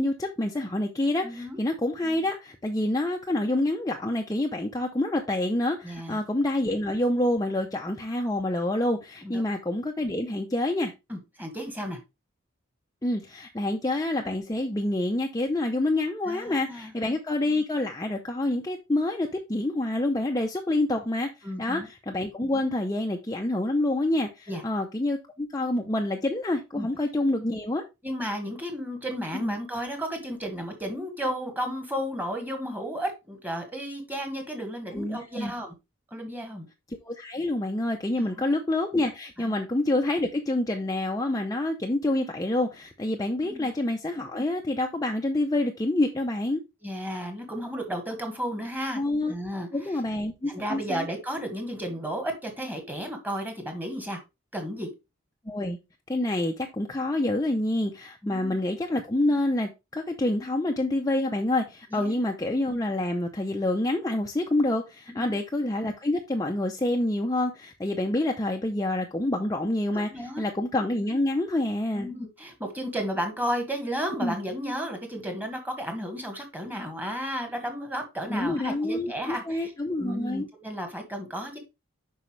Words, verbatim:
YouTube mạng xã hội này kia đó, Ừm hứm. thì nó cũng hay đó, tại vì nó có nội dung ngắn gọn này, kiểu như, bạn coi cũng rất là tiện nữa, ờ, Yeah. cũng đa dạng nội dung luôn, bạn lựa chọn tha hồ mà lựa luôn. Nhưng Đúng. mà cũng có cái điểm hạn chế nha. Ừm, hạn chế làm sao nè? Ừm, là hạn chế á là bạn sẽ bị nghiện nha, kiểu, nội dung nó ngắn quá mà, À, thì bạn ừm. cứ coi đi coi lại rồi coi những cái mới nữa tiếp diễn hoài luôn, bạn đó đề xuất liên tục mà. Ừm Đó, hứm. rồi bạn cũng quên thời gian này kia, ảnh hưởng lắm luôn á nha. Yeah. Ờ, kiểu như, cũng coi một mình là chính thôi, cũng Ừm. hổng coi chung được nhiều á. Nhưng mà những cái, ưm, trên mạng Ừm. bạn coi đó có cái chương trình nào mà chỉn chu, công phu, nội dung hữu ích, trời, y chang như cái "Đường lên đỉnh ô gia" À. hông Olympia hông? Chưa thấy luôn bạn ơi, kiểu như, mình có lướt lướt nha, nhưng À. mà mình cũng chưa thấy được cái chương trình nào á mà nó chỉn chu như vậy luôn. Tại vì bạn biết là Ừm. trên mạng xã hội á thì đâu có bằng ở trên ti vi được kiểm duyệt đâu bạn. Yeah, nó cũng hổng có được đầu tư công phu nữa Ờ, ha. À, đúng rồi bạn, chính thành xác, ra chính bây giờ xác. để có được những chương trình bổ ích cho thế hệ trẻ mà coi đó thì bạn nghĩ sao? Cần cái gì? Ôi, cái này chắc cũng khó dữ à nghen, mà Ừm. mình nghĩ chắc là cũng nên là có cái truyền thống ở trên ti vi thôi bạn ơi. Ừ, Yeah. nhưng mà, kiểu như là, làm thời gi lượng ngắn lại một xíu cũng được, ờ, Ừm. để có thể là khuyến khích cho mọi người xem nhiều hơn. Tại vì bạn biết là thời bây giờ là cũng bận rộn nhiều Đúng mà, nên đó. là cũng cần cái gì ngắn ngắn thôi à. Ừm, một chương trình mà bạn coi tới lớn mà Ừm. bạn vẫn nhớ là cái chương trình đó nó có cái ảnh hưởng sâu sắc cỡ nào, á, nó đóng góp cỡ Đúng nào rồi đó, ha cho giới trẻ chính ha. xác, đúng Ừm, rồi. cho nên là phải cần có chứ.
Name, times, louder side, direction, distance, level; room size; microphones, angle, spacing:
voice 1, 0.0-10.9 13.0-27.8 29.4-29.6 34.9-35.5 37.0-46.6 48.9-49.3 49.7-51.1 55.5-55.8 56.1-72.1 74.2-74.3 78.3-80.5, left 1 dB, 15° left, 0.6 m, -27 dB
voice 2, 1.2-1.6 5.8-6.2 9.2-9.4 11.1-12.0 16.2-16.9 21.4-21.9 24.5-24.6 26.8-26.9 28.0-35.7 36.1-36.7 38.2-38.3 39.4-39.5 43.4-43.7 46.8-49.0 49.3-50.0 50.5-54.2 54.5-54.9 58.2-58.6 61.9-62.2 65.1-65.4 69.9-70.5 71.9-79.7 80.0-81.6, equal, 10° right, 1.6 m, -33 dB
8.0 x 5.5 x 3.2 m
head